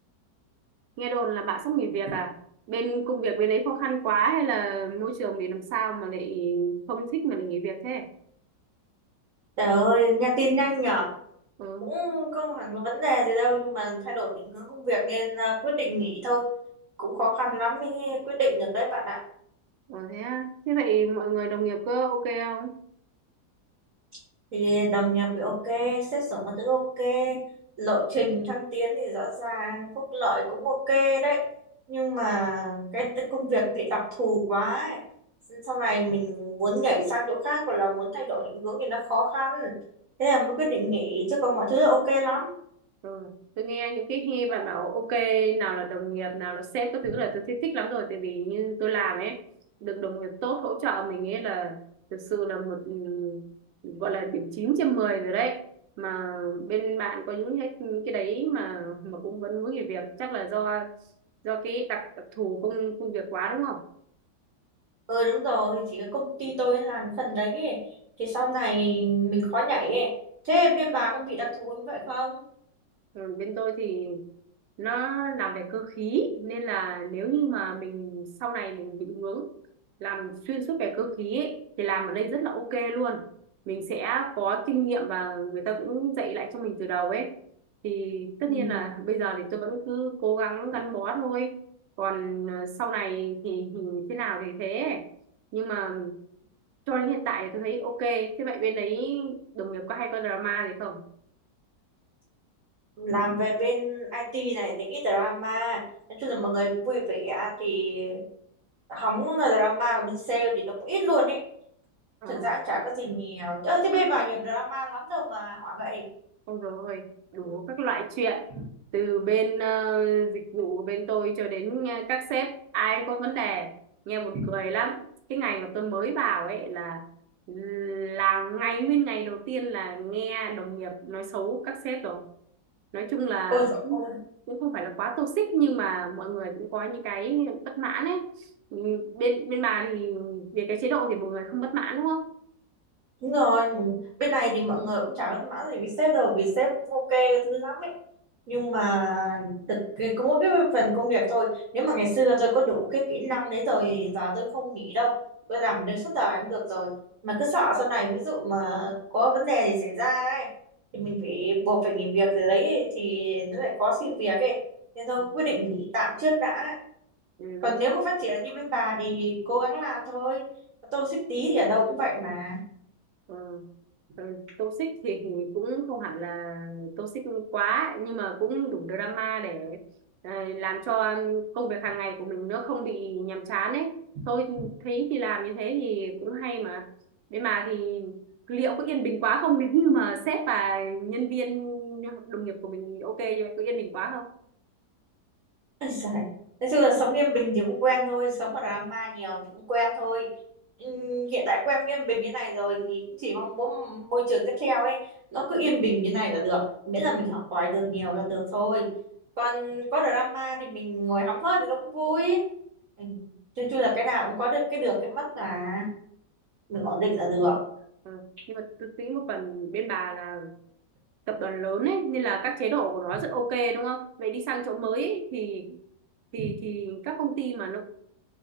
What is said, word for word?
Nghe đồn là bạn sắp nghỉ việc à? Bên công việc bên đấy khó khăn quá hay là môi trường bị làm sao mà lại không thích mà lại nghỉ việc thế? Trời ơi, nghe tin nhanh nhở. Cũng Ừ. không hẳn là vấn đề gì đâu, nhưng mà thay đổi định hướng công việc nên à, quyết định nghỉ thôi. Cũng khó khăn lắm mới quyết định được đấy bạn ạ. Ờ thế á? Thế vậy mọi người đồng nghiệp có ok không? Thì đồng nghiệp thì ok, xét số một thứ ok, lộ trình thăng tiến thì rõ ràng, phúc lợi cũng ok đấy. Nhưng mà cái, cái công việc thì đặc thù quá ấy. Sau này mình muốn nhảy sang chỗ khác hoặc là muốn thay đổi định hướng thì nó khó khăn. Thế là mới quyết định nghỉ, chứ còn mọi thứ là ok lắm. Ừ. Tôi nghe những cái khi bạn bảo ok, nào là đồng nghiệp nào là sếp các thứ là tôi thích thích lắm rồi, tại vì như tôi làm ấy, được đồng nghiệp tốt hỗ trợ mình ấy là thực sự là một ừ, gọi là điểm chín trên mười rồi đấy. Mà bên bạn có những hết những cái đấy mà mà cũng vẫn muốn nghỉ việc, chắc là do do cái đặc, đặc thù công công việc quá đúng không? Ừ đúng rồi, chỉ có công ty tôi làm phần đấy ấy. Thì sau này mình khó nhảy ấy. Thế bên bà có bị đặc thù như vậy không? Ừ, bên tôi thì nó làm về cơ khí, nên là nếu như mà mình sau này mình định hướng làm xuyên suốt về cơ khí ấy, thì làm ở đây rất là ok luôn. Mình sẽ có kinh nghiệm và người ta cũng dạy lại cho mình từ đầu ấy, thì tất Ừ. nhiên là bây giờ thì tôi vẫn cứ cố gắng gắn bó thôi. Còn ờ, sau này thì, thì thế nào thì thế, nhưng mà cho đến hiện tại thì tôi thấy ok. Thế vậy bên đấy đồng nghiệp có hay có drama gì không? Làm về bên i tê này thì ít drama. Nói chung là mọi người vui vẻ thì hóng là drama, của bên sale thì nó cũng ít luôn ấy. Ờ. Thực ra chả có gì nhiều. Ơ thế bên bà nhiều drama lắm đâu mà hỏi vậy. Ôi dồi ôi, đủ các loại chuyện. Từ bên ờ, dịch vụ của bên tôi cho đến ờ, các sếp, ai cũng có vấn đề. Nghe buồn cười lắm. Cái ngày mà tôi mới vào ấy là là ngày nguyên ngày đầu tiên là nghe đồng nghiệp nói xấu các sếp rồi. Nói chung Ôi là dồi ôi. cũng không phải là quá toxic, nhưng mà mọi người cũng có những cái bất mãn ấy. Ừ, bên bên bà thì về cái chế độ thì mọi người không bất mãn đúng không? Đúng rồi, bên này thì mọi người cũng chả có mã gì vì sếp rồi, vì sếp ok thứ lắm ấy. Nhưng mà thực cái có mỗi cái phần công việc thôi. Nếu mà ngày xưa tôi có đủ cái kỹ năng đấy rồi thì giờ tôi không nghỉ đâu. Tôi làm đến suốt đời cũng được rồi. Mà cứ sợ sau này ví dụ mà có vấn đề gì xảy ra ấy thì mình phải buộc phải nghỉ việc rồi đấy thì nó lại có xin việc ấy. Nên tôi quyết định nghỉ tạm trước đã. Còn Ừ. nếu mà phát triển như bên bà thì cố gắng làm thôi. Tôi xích tí thì ở đâu cũng vậy mà. Ừ. Ừ, toxic thì cũng không hẳn là toxic quá, nhưng mà cũng đủ drama để à, làm cho công việc hàng ngày của mình nó không bị nhàm chán ấy. Tôi thấy thì làm như thế thì cũng hay mà. Nhưng mà thì liệu có yên bình quá không, nếu như mà sếp và nhân viên đồng nghiệp của mình ok, nhưng mà có yên bình quá không? Ôi giời, nói chung là sống yên bình thì cũng quen thôi, sống ở drama nhiều thì cũng quen thôi. Ừm, hiện tại quen yên bình như này rồi thì chỉ mong muốn môi trường tiếp theo ấy nó cứ yên bình như này là được, miễn là mình học hỏi được nhiều là được thôi. Còn có drama thì mình ngồi hóng hớt thì nó cũng vui. Ừm, chung chung là cái nào cũng có được cái được cái mất cả, mình ổn định là được. Ừ. Nhưng mà tôi tính một phần bên bà là tập đoàn lớn ấy, nên là các chế độ của nó rất ok đúng không? Vậy đi sang chỗ mới ấy, thì thì thì các công ty mà nó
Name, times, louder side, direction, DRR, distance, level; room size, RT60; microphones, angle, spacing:
voice 1, 1.0-2.3 2.7-8.1 11.6-11.9 19.9-22.8 43.0-49.4 49.8-51.8 52.1-53.4 53.8-55.6 56.0-60.9 61.4-63.8 73.1-74.2 74.8-79.5 80.0-83.3 83.7-87.4 87.8-91.6 92.0-95.0 95.5-96.1 96.9-101.0 112.2-112.5 116.5-118.5 118.9-123.7 124.1-125.0 125.3-127.1 127.5-132.3 132.9-134.0 134.5-138.5 138.7-142.3 167.4-167.8 173.3-173.7 174.2-179.8 180.2-184.0 184.3-186.9 187.3-188.2 188.5-194.3 216.7-216.9 218.0-220.5 221.3-225.8 226.3-227.8, right 7 dB, 80° right, 5 dB, 1.2 m, -29 dB
voice 2, 9.6-11.1 11.8-16.4 17.0-19.2 24.5-27.4 27.8-31.4 31.9-35.0 35.5-39.8 40.2-42.5 65.1-67.8 68.2-70.1 70.4-72.4 88.5-88.8 103.0-105.8 106.2-108.2 108.9-111.4 112.3-116.0 133.5-134.2 143.2-143.9 144.2-147.9 148.5-155.1 155.5-156.9 157.2-160.5 160.9-164.6 165.0-166.8 167.6-170.4 170.9-172.6 195.8-196.3 196.6-200.3 200.8-205.0 205.3-208.9 209.4-212.4 213.0-213.3 213.6-215.9 216.7-217.6 226.4-226.5, right 1 dB, 60° right, -4 dB, 1.0 m, -26 dB
3.1 x 2.4 x 3.6 m, 0.66 s
omnidirectional pair, 1.9 m